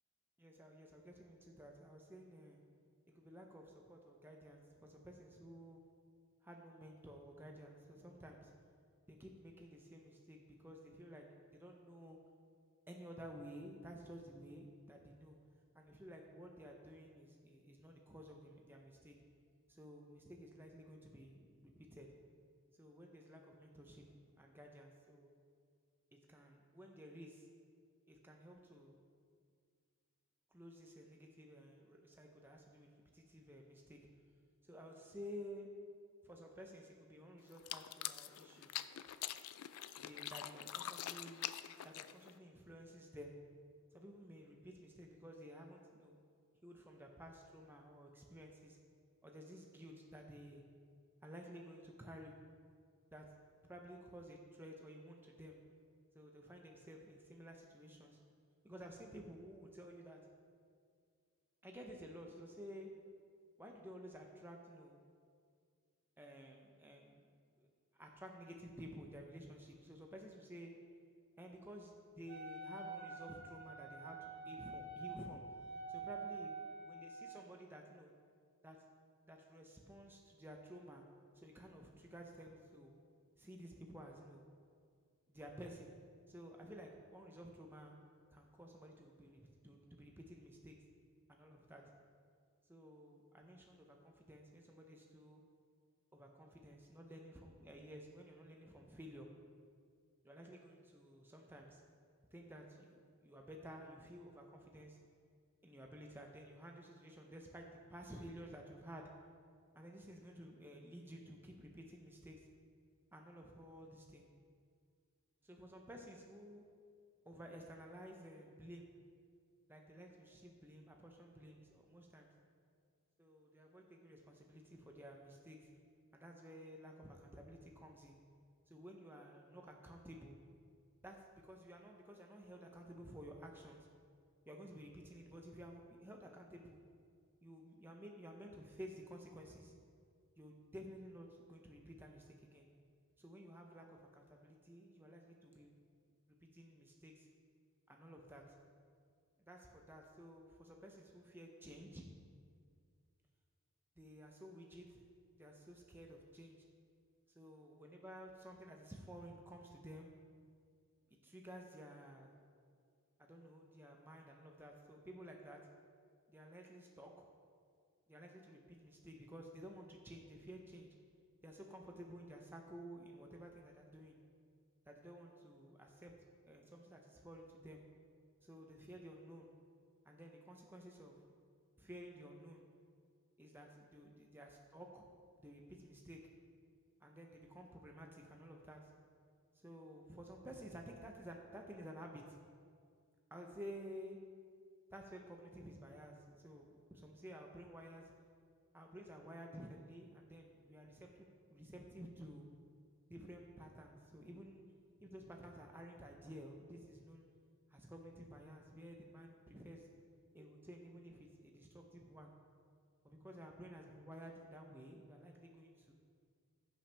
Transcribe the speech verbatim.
Yes, I, yes, I'm getting into that. I was saying uh, it could be lack of support or guidance for some persons who had no mentor or guidance. So sometimes they keep making the same mistake because they feel like they don't know any other way. That's just the way that they know, and they feel like what they are doing is is not the cause of the, their mistake. So mistake is likely going to be repeated. So when there's lack of mentorship and guidance, so it can when there is, it can help to close this uh, negative uh, cycle that has to do with repetitive uh, mistake. So I would say for some persons it could be unresolved past uh, issue they- that constantly that constantly influences them. Some people may repeat mistakes because they haven't you know, healed from their past trauma or experiences, or there's this guilt that they are likely going to carry that probably cause a threat or a wound to them. So they find themselves in similar situations. Because I've seen people who will tell you that I get this a lot. They'll say, why do they always attract, you know, um, um, attract negative people in their relationship? So some persons will say, and because they have unresolved trauma that they have to heal from, heal from. So probably when they see somebody that you know that that responds to their trauma, so it kind of triggers them to see these people as you know their person. So I feel like unresolved trauma can cause somebody to be re- to, to be repeating mistakes and all of that. So I mentioned overconfidence. When somebody is too overconfidence, not learning from uh, yes, when you're not learning from failure, you're likely going to sometimes think that you, you are better, you feel overconfidence in your ability, and then you handle situation despite the past failures that you've had. And then this is going to uh, lead you to keep repeating mistakes and all of all these things. So for some persons who over externalize uh, blame, like they like to shift blame, apportion blames, or most times, so they avoid taking responsibility for their mistakes, and that's where lack of accountability comes in. So when you are not accountable, that's because you are not because you are not held accountable for your actions. You are going to be repeating it. But if you are held accountable, you you are meant you are meant to face the consequences. You're definitely not going to repeat that mistake again. So when you have lack of accountability, you are likely to be repeating mistakes and all of that. That's for that. So for some persons who fear change, they are so rigid, they are so scared of change. So whenever something that is foreign comes to them, it triggers their, I don't know, their mind and all of that. So people like that, they are likely stuck. They are likely to repeat mistake because they don't want to change. They fear change. They are so comfortable in their circle, in whatever thing that they're doing, that they don't want to accept uh, something that is foreign to them. So they fear the unknown, and then the consequences of fearing the unknown is that they, they, they are stuck. They repeat mistake, and then they become problematic and all of that. So for some persons, I think that is a, that thing is an habit. I would say that's where cognitive is biased. So some say our brain wires, our brains are wired differently, and then we are receptive receptive to different patterns. So even if those patterns are aren't ideal, this is known as cognitive bias, where the mind prefers a routine even if it's a destructive one. But because our brain has been wired in that way, we are likely going to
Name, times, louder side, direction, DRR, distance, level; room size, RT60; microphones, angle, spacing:
voice 1, 0.4-2.6 3.1-5.8 6.4-8.5 9.1-12.2 12.9-15.4 15.7-19.2 19.7-22.1 22.8-25.3 26.1-27.5 28.1-29.0 30.5-34.0 34.6-35.7 36.2-38.8 40.0-41.5 41.8-43.3 43.9-46.1 46.6-48.8 49.2-50.6 51.2-52.3 53.1-53.3 53.6-55.6 56.1-58.2 58.6-60.2 61.6-62.9 63.6-65.0 66.2-67.2 67.6-67.7 67.9-70.7 71.4-75.4 75.9-78.1 78.6-78.8 79.3-81.0 81.3-82.9 83.4-84.4 85.3-85.9 86.3-87.9 88.3-90.8 91.3-91.8 92.7-95.4 96.1-99.3 100.2-101.8 102.3-105.0 105.6-109.0 109.7-112.5 113.1-114.3 115.4-116.6 117.3-118.9 119.7-122.3 123.2-125.7 126.1-128.2 128.7-130.4 131.0-133.9 134.5-136.8 137.4-139.7 140.4-142.7 143.2-145.7 146.3-147.3 147.9-148.4 149.4-152.0 154.0-155.0 155.4-156.6 157.3-160.1 161.2-162.3 163.2-165.6 166.3-167.3 168.1-170.9 171.4-174.2 174.9-177.8 178.4-179.5 180.0-181.2 181.8-182.6 183.4-185.1 185.4-186.2 187.0-188.9 189.5-192.4 193.3-194.2 194.9-198.1 198.7-202.5 203.1-204.6 205.0-207.3 207.7-209.9 210.3-212.3 213.0-215.9, equal, 10° right, 1 dB, 0.6 m, -54 dB
sound 1, 37.5-42.4, left 12 dB, 80° left, 0.3 m, -45 dB
Wind instrument woodwind instrument, 72.3-77.3, right 3 dB, 45° right, 1.3 m, -47 dB
15.5 x 5.8 x 3.3 m, 2.1 s
head